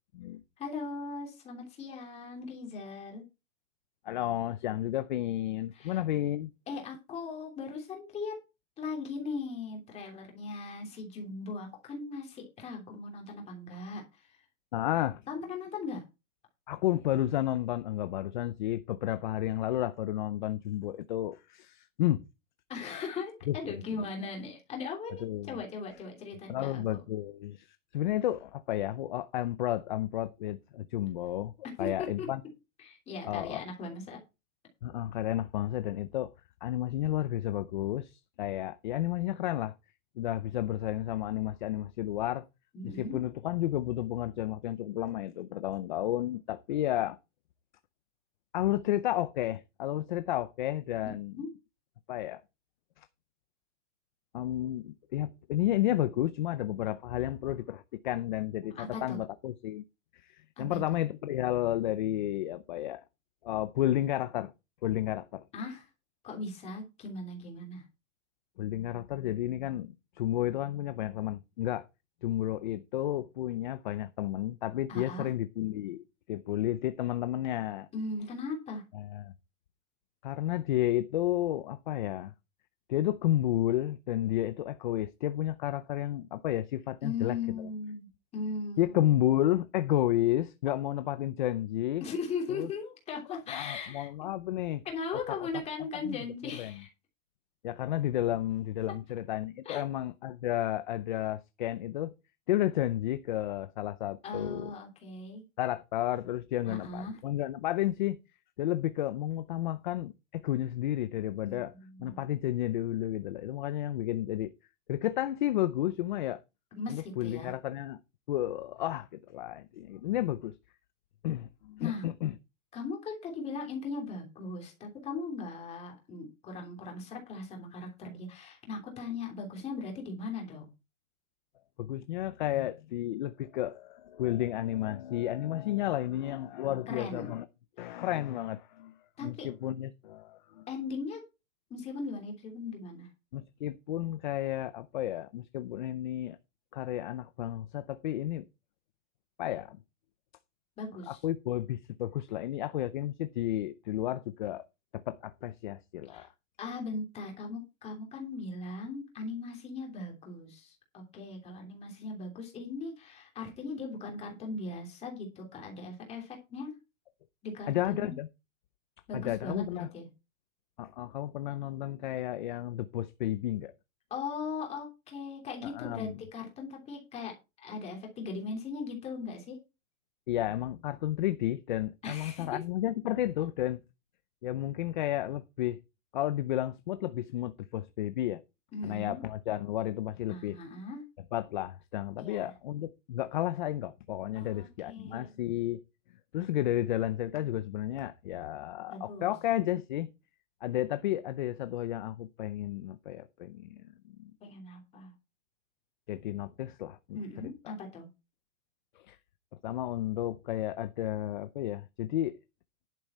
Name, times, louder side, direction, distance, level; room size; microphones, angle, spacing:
voice 1, 0.6-3.2 5.7-6.0 6.7-8.4 8.8-14.0 15.3-16.0 22.7-27.0 31.8-32.3 32.8-34.2 42.7-43.2 51.0-51.1 51.4-51.5 58.6-59.2 60.6-60.8 65.5-65.9 66.2-67.8 74.9-75.3 77.9-78.8 87.0-88.1 88.3-89.1 92.0-94.1 94.8-96.9 99.6-99.8 104.2-105.4 106.7-107.2 111.4-112.2 116.7-117.5 121.8-122.0 122.7-130.7 136.9-137.3 139.2-139.5 140.7-141.2 141.7-143.1 150.8-151.2 156.1-156.3 156.6-166.8 167.4-168.1 169.1-169.6 169.9-170.1 174.1-177.3 177.6-179.6 182.0-182.6 183.4-183.5 188.7-189.2 190.3-191.0 192.2-192.5 194.3-195.6 198.9-199.3 204.4-205.1 207.1-208.1, left 4 dB, 15° left, 3.1 m, -39 dB
voice 2, 4.0-6.5 14.7-15.2 16.7-22.2 23.5-24.0 25.2-25.6 26.5-31.5 31.8-32.4 33.2-33.6 34.8-36.3 36.6-39.7 40.2-42.4 42.8-47.2 48.5-51.3 52.1-52.4 54.3-59.8 60.1-63.0 63.4-64.5 64.8-65.4 68.6-71.8 72.2-77.9 78.9-79.3 80.2-82.3 82.9-87.7 88.8-92.0 92.5-92.7 93.3-94.8 96.0-96.2 96.5-96.8 97.6-102.1 102.5-104.7 105.6-108.2 108.6-111.7 112.0-114.5 114.9-116.4 116.9-118.0 118.3-120.5 121.2-122.4 131.8-137.5 137.8-138.9 139.2-140.7 143.3-146.4 146.7-148.4 149.4-149.8 151.1-154.6 154.9-156.3 167.7-168.3 169.1-169.9 170.8-173.7 175.6-176.2 180.3-183.8 184.4-185.8 186.1-188.4 188.8-190.6 191.3-195.8 196.3-200.1 200.6-203.8 204.2-204.3 206.1-207.2 209.1-209.2 209.6-212.3, left 13 dB, 35° left, 0.6 m, -32 dB
11.0 x 8.7 x 4.4 m
supercardioid pair, 170°, 40 cm